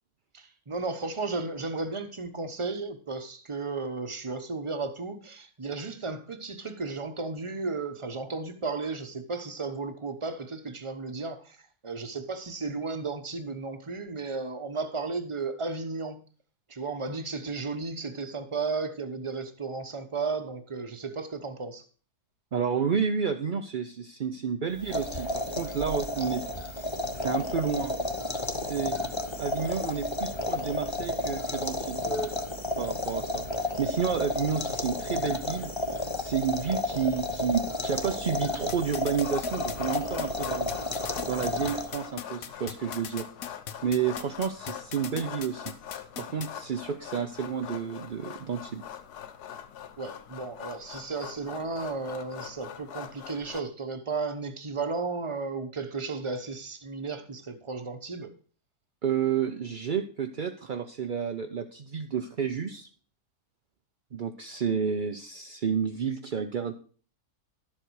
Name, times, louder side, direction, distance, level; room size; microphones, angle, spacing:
voice 1, 0.3-11.6 11.8-16.2 16.7-21.8 50.0-58.3, right 4 dB, 25° right, 0.9 m, -34 dB
voice 2, 22.5-26.4 27.1-27.9 28.6-29.0 29.4-32.4 32.8-35.7 36.2-40.7 41.2-43.3 43.8-45.8 46.2-48.8 59.0-62.9 64.1-66.7, right 7 dB, 50° right, 0.6 m, -30 dB
sound 1, 24.7-42.1, left 2 dB, 20° left, 0.8 m, -32 dB
sound 2, 38.7-46.5, left 9 dB, 65° left, 1.2 m, -38 dB
sound 3, 39.2-53.6, left 9 dB, 85° left, 1.4 m, -43 dB
11.5 x 7.6 x 4.6 m
omnidirectional pair, 1.6 m